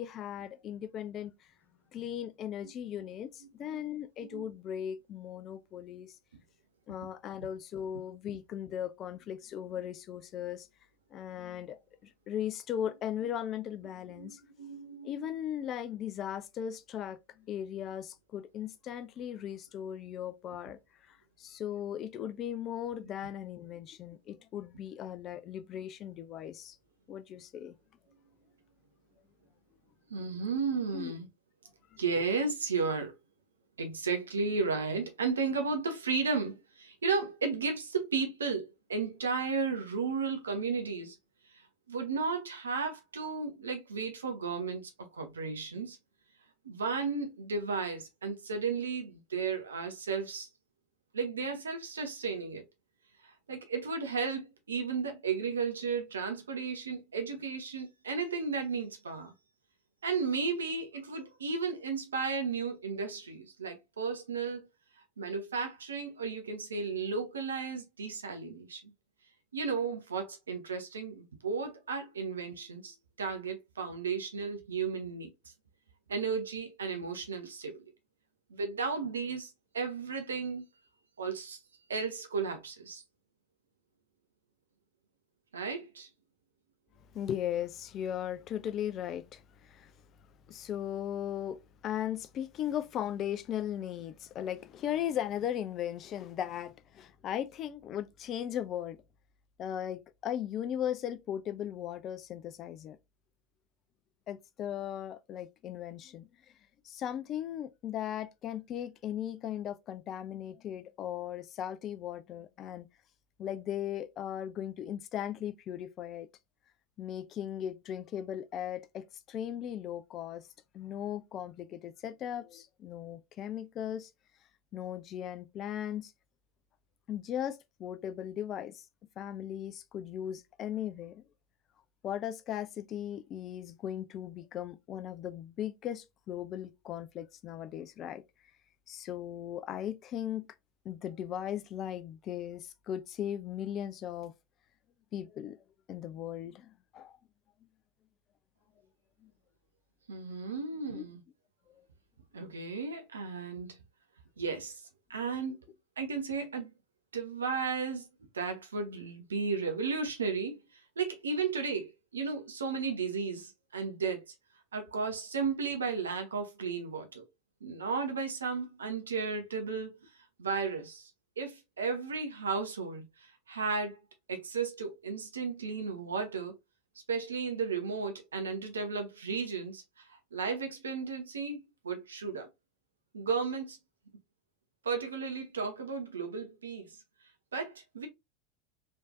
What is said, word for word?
had independent clean energy units, then it would break monopolies uh, and also weaken the conflicts over resources and restore environmental balance. Even like disaster struck areas could instantly restore your power. So it would be more than an invention, it would be a li- liberation device. What do you say? Hmm. Yes, you're exactly right. And think about the freedom. You know, it gives the people, entire rural communities, would not have to like wait for governments or corporations. One device, and suddenly there are self, like they are self-sustaining it. Like it would help even the agriculture, transportation, education, anything that needs power. And maybe it would even inspire new industries like personal manufacturing, or you can say localized desalination. You know what's interesting? Both our inventions target foundational human needs, energy and emotional stability. Without these, everything else else collapses, right? Yes, you're totally right. So, and speaking of foundational needs, uh, like here is another invention that I think would change the world, like a universal portable water synthesizer. It's the like invention, something that can take any kind of contaminated or salty water and like they are going to instantly purify it, making it drinkable at extremely low cost. No complicated setups, no chemicals, no G N plants, just portable device families could use anywhere. Water scarcity is going to become one of the biggest global conflicts nowadays, right? So I think the device like this could save millions of people in the world. Hmm. Okay, and yes, and I can say a device that would be revolutionary. Like even today, you know, so many disease and deaths are caused simply by lack of clean water, not by some untreatable virus. If every household had access to instant clean water, especially in the remote and underdeveloped regions, life expectancy would shoot up. Governments particularly talk about global peace, but we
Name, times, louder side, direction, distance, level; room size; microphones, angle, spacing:
voice 1, 0.0-1.3 1.9-6.2 6.9-10.7 11.1-14.4 15.0-26.8 27.1-27.8 30.9-31.1 31.9-32.0 87.1-89.9 90.5-99.0 99.6-103.0 104.3-106.3 106.8-112.9 113.4-116.3 117.0-120.4 120.7-124.1 124.7-126.1 127.1-128.8 129.2-131.2 132.0-138.2 138.9-140.5 140.8-144.3 145.1-145.6 145.9-147.2 149.2-149.3 150.9-151.1, left 10 dB, 35° left, 0.4 m, -38 dB
voice 2, 14.2-15.3 30.1-31.3 32.0-33.1 33.8-41.2 41.5-46.0 46.6-50.5 51.1-52.6 53.2-59.3 60.0-64.7 65.2-68.9 69.5-75.3 76.1-77.8 78.5-80.7 81.2-81.6 81.9-83.0 85.5-86.1 150.1-151.2 152.3-153.8 154.4-154.8 155.1-155.6 156.0-156.7 157.1-158.1 158.3-164.3 164.7-167.2 167.6-170.1 170.4-171.1 171.4-174.0 174.3-176.5 177.1-181.6 181.8-182.5 183.1-183.8 184.8-187.0 187.5-188.1, right 5 dB, 75° right, 0.7 m, -34 dB
3.3 x 3.1 x 2.5 m
figure-of-eight pair, 80°, 0 cm